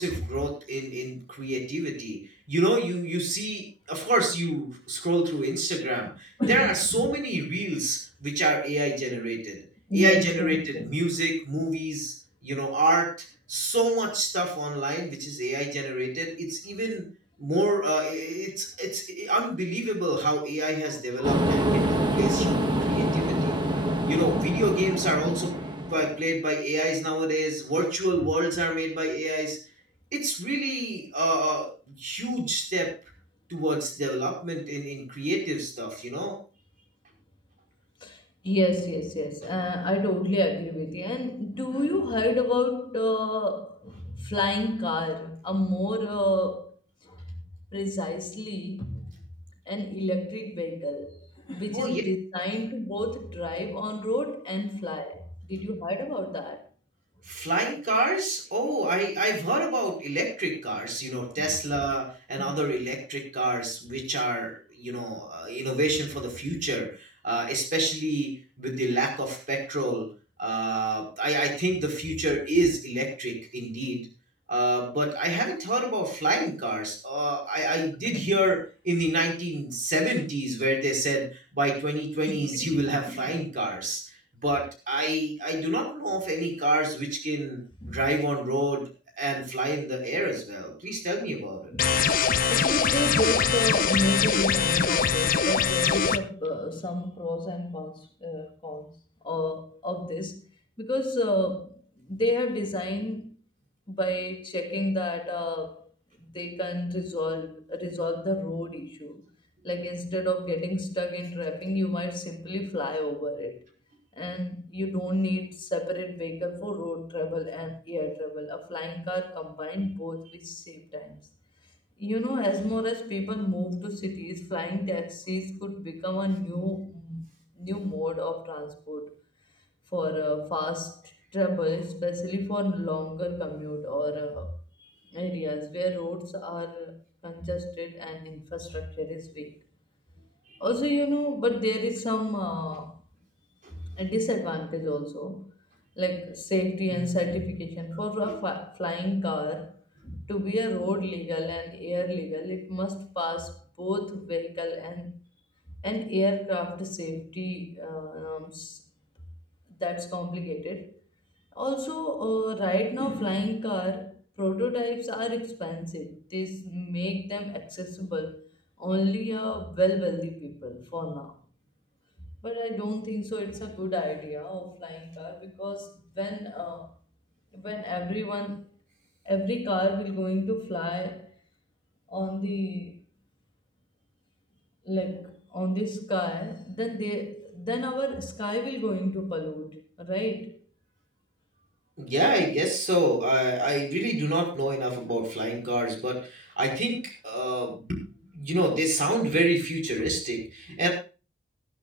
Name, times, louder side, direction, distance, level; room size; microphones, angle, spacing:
voice 1, 0.0-2.2 2.5-9.6 9.9-12.1 12.4-13.1 13.5-17.0 17.4-23.6 24.1-29.6 30.1-32.9 33.5-36.4 51.7-52.0 57.3-68.3 68.6-70.1 70.4-74.0 74.5-81.3 81.5-84.0 84.4-87.6 87.9-88.8 89.2-91.7 192.0-198.1 198.3-200.9, right 1 dB, 45° right, 5.2 m, -27 dB
voice 2, 6.4-7.1 9.9-10.9 21.2-21.3 38.0-47.2 47.7-49.1 49.7-56.6 61.4-61.5 62.4-62.5 78.0-78.3 82.3-82.8 83.1-83.3 87.8-88.0 91.7-98.9 99.2-100.4 100.8-101.8 102.1-103.3 103.9-105.8 106.2-109.2 109.6-113.7 114.2-121.2 122.0-127.2 127.6-129.1 129.9-131.0 131.3-134.6 135.1-137.0 137.2-139.5 140.6-142.9 144.0-145.5 146.0-149.7 150.0-155.2 155.8-158.8 159.8-160.9 161.6-168.5 168.8-171.3 172.4-176.9 177.5-178.6 179.3-181.3 182.1-183.0 184.8-190.6 200.0-200.1, left 1 dB, 25° left, 1.7 m, -30 dB
sound 1, 21.2-26.2, equal, 25° right, 1.6 m, -26 dB
sound 2, 91.8-96.2, left 6 dB, 50° left, 0.8 m, -23 dB
20.0 x 13.0 x 2.5 m
head